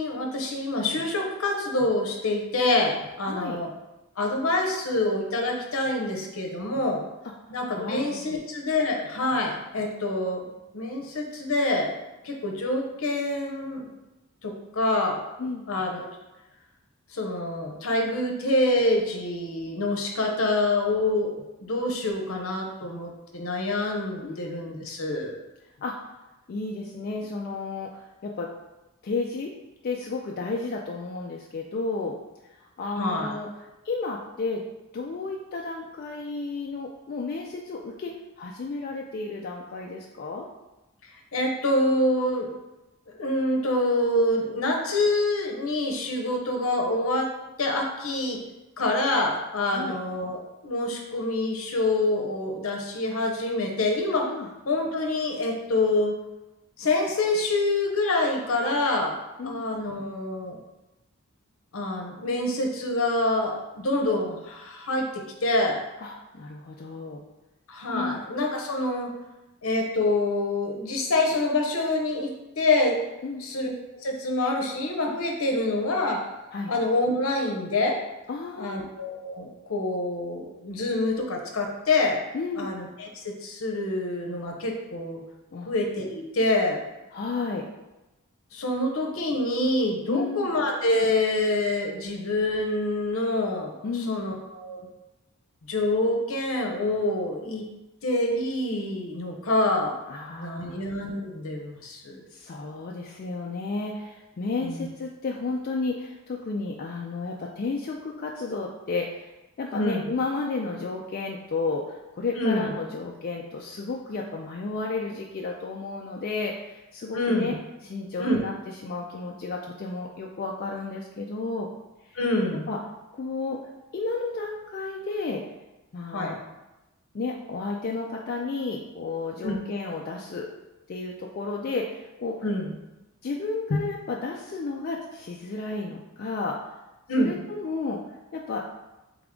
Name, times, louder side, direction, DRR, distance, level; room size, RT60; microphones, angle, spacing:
voice 1, 0.0-3.7 4.2-7.0 7.5-10.4 10.7-11.9 12.2-13.9 14.4-15.3 15.7-16.1 17.1-25.4 33.0-33.4 41.3-42.5 43.2-47.3 47.6-48.4 48.8-54.3 54.7-56.1 56.8-59.2 59.4-60.6 61.7-65.1 65.4-65.8 67.7-69.1 69.6-73.0 73.4-73.7 74.0-76.3 76.7-78.0 78.6-82.2 82.6-85.2 85.7-86.8 88.5-94.9 95.7-97.6 98.0-100.0 100.3-102.2 104.6-104.9 109.7-110.1 112.4-112.7 117.1-117.5 118.2-118.4 122.1-122.7 126.1-126.4 129.4-129.6 132.4-132.7 133.7-133.8 137.1-137.4, left 2 dB, 70° left, 1 dB, 0.7 m, -26 dB
voice 2, 3.3-3.6 7.7-8.4 15.4-15.6 24.2-24.7 25.8-26.1 26.5-28.5 29.0-29.5 29.8-32.2 32.6-33.5 33.8-34.6 34.9-40.5 49.7-50.0 54.3-54.5 59.4-59.7 66.0-67.2 67.9-68.2 73.2-73.5 76.5-76.7 78.3-78.9 82.3-82.7 85.5-85.7 87.1-87.7 90.1-90.5 93.8-94.3 100.1-100.8 102.3-109.3 109.6-117.5 117.8-121.7 122.1-122.2 122.7-122.8 123.1-123.6 123.9-125.4 125.9-126.4 127.1-130.5 130.9-132.4 133.2-136.6 137.2-138.0 138.3-138.7, left 3 dB, 45° left, 0 dB, 0.3 m, -32 dB
3.5 x 3.4 x 3.7 m, 1.0 s
head